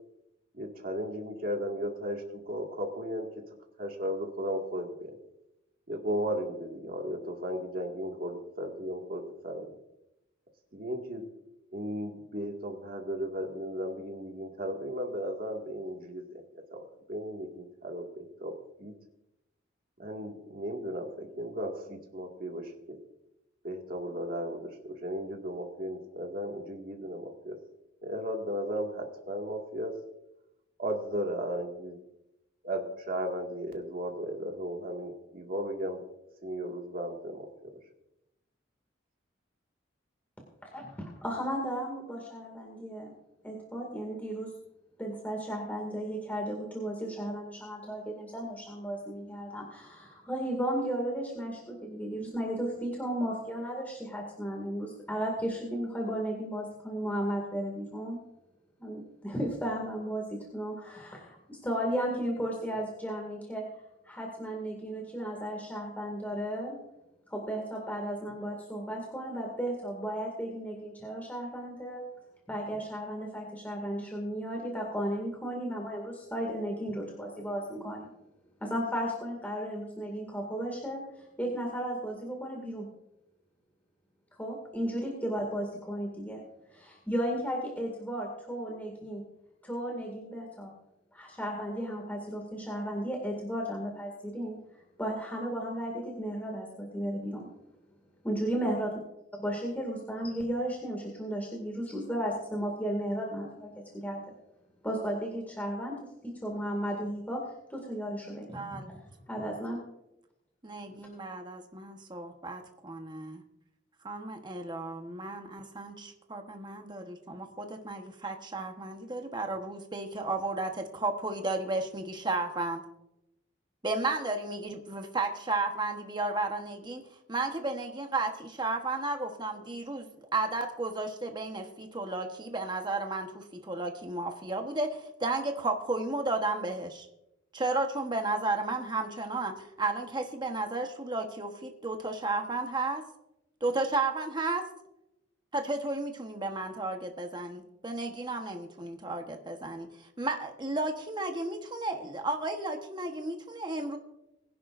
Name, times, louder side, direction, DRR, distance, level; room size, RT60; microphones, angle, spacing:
voice 1, 0.5-3.4 3.8-5.2 5.9-9.7 10.7-11.2 11.7-16.4 16.7-18.9 20.0-23.0 23.6-27.6 28.0-30.0 30.8-32.0 32.6-36.0 36.4-37.7, equal, 50° right, 2 dB, 2.0 m, -35 dB
voice 2, 40.7-43.1 43.4-44.5 45.0-58.2 58.8-63.6 64.1-66.8 67.3-72.0 72.5-78.1 78.6-81.0 81.4-82.9 84.4-86.4 86.7-89.2 89.6-90.7 91.1-94.6 95.0-97.5 98.2-98.9 99.4-104.3 104.8-105.9 106.2-107.4 107.7-108.5 109.3-109.8, equal, 10° left, 0 dB, 2.2 m, -34 dB
voice 3, 108.5-109.0 110.6-113.4 114.0-122.8 123.8-127.0 127.3-137.1 137.5-143.0 143.6-144.7 145.5-154.0, right 2 dB, 25° right, 4 dB, 1.1 m, -33 dB
21.5 x 11.0 x 2.6 m, 0.87 s
head